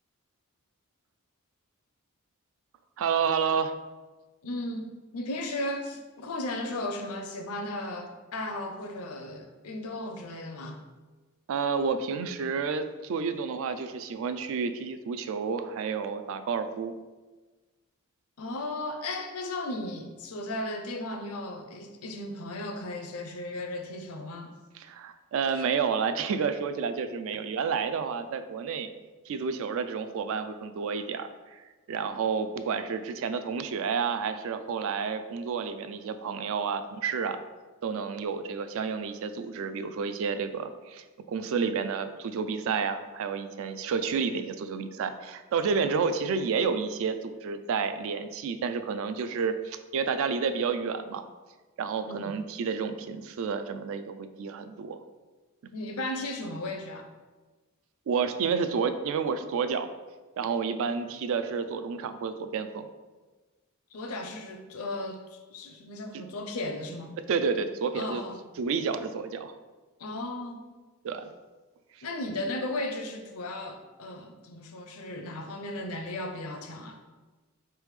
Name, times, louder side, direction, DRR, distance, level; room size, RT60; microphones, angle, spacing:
voice 1, 3.0-3.7 11.5-16.9 24.8-28.9 29.3-31.6 31.9-37.4 37.8-51.3 51.8-55.0 58.1-59.9 60.4-62.9 66.1-66.2 67.3-68.2 68.6-69.5 71.0-71.3, right 5 dB, 65° right, 10 dB, 0.3 m, -30 dB
voice 2, 4.4-10.8 18.4-24.5 25.5-25.6 27.3-27.4 52.1-52.4 55.7-57.1 63.9-67.1 67.9-68.4 70.0-70.6 72.0-77.0, left 1 dB, 80° left, 5 dB, 0.5 m, -35 dB
4.0 x 3.4 x 3.1 m, 1.3 s
head